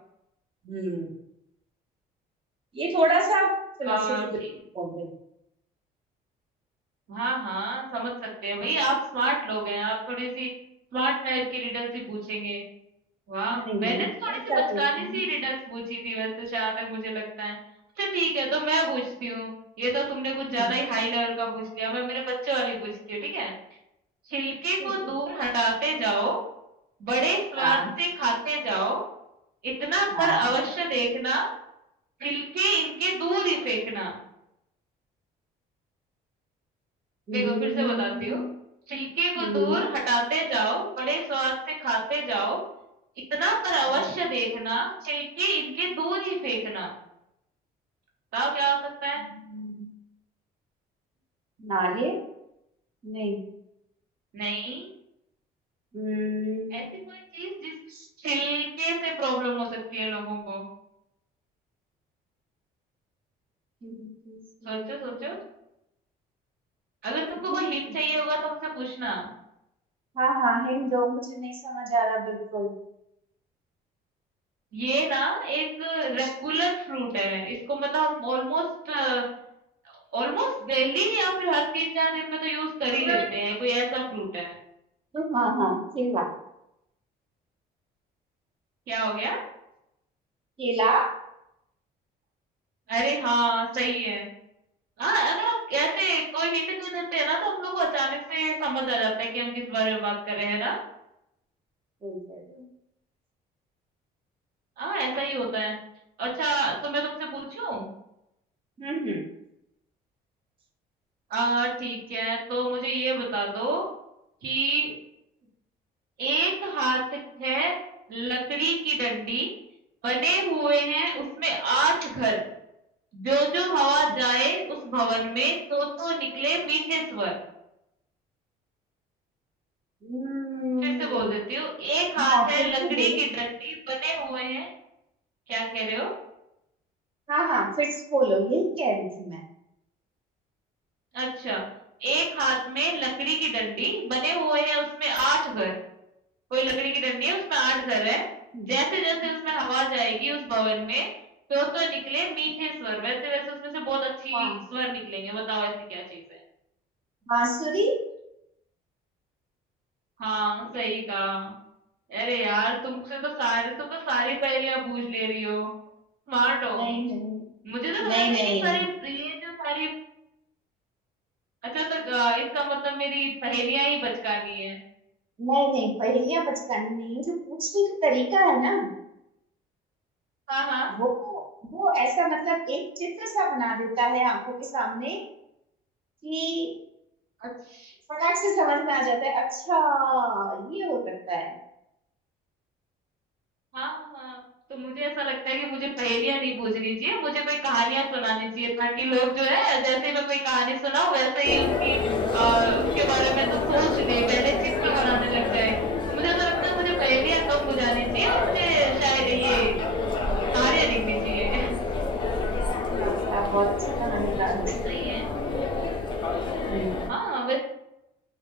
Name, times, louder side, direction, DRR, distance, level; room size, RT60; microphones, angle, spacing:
voice 1, 0.6-1.1 2.7-3.5 3.8-4.3 4.7-5.1 13.5-15.2 20.5-20.7 24.8-24.9 27.6-27.9 30.1-30.5 37.3-38.5 39.4-39.8 49.3-49.9 51.6-52.2 53.0-53.4 55.9-57.0 63.8-65.4 67.5-67.7 70.2-72.7 83.0-83.3 85.1-86.3 90.6-91.1 102.0-102.6 108.8-109.2 130.0-131.3 132.2-133.2 137.3-139.4 148.5-148.7 154.3-154.6 157.3-157.9 166.8-167.4 168.0-168.8 175.4-178.9 180.9-185.2 186.2-186.7 188.1-191.5 213.0-214.7 216.7-217.0, right 2 dB, 30° right, 2 dB, 0.6 m, -26 dB
voice 2, 3.9-4.5 7.1-10.5 10.9-12.6 13.3-14.4 14.8-17.6 18.0-19.5 19.8-23.5 24.3-26.4 27.0-29.0 29.6-31.5 32.2-34.2 37.3-38.4 38.9-42.6 43.3-46.9 48.3-49.2 54.3-54.9 56.7-60.6 64.6-65.4 67.0-69.3 74.7-79.2 80.1-84.6 88.9-89.4 92.9-94.3 95.0-100.8 104.8-105.7 106.2-107.9 111.3-113.9 114.4-114.9 116.2-117.8 118.1-119.5 120.0-122.4 123.1-127.3 130.8-134.7 135.5-136.1 141.1-141.6 142.0-145.7 146.5-148.2 148.7-151.1 151.5-156.2 160.2-161.5 162.1-165.7 166.3-166.9 167.6-169.9 171.7-174.8 180.5-180.9 187.4-187.9 193.7-194.4 194.7-202.0 202.3-205.7 206.1-209.9 210.3-211.8 214.8-215.3 215.7-215.9 217.1-217.7, right 2 dB, 65° right, -1 dB, 0.9 m, -27 dB
sound 1, 201.4-217.1, left 4 dB, 30° left, 0.3 m, -28 dB
2.1 x 2.1 x 2.9 m, 0.79 s
cardioid pair, 110°, 17 cm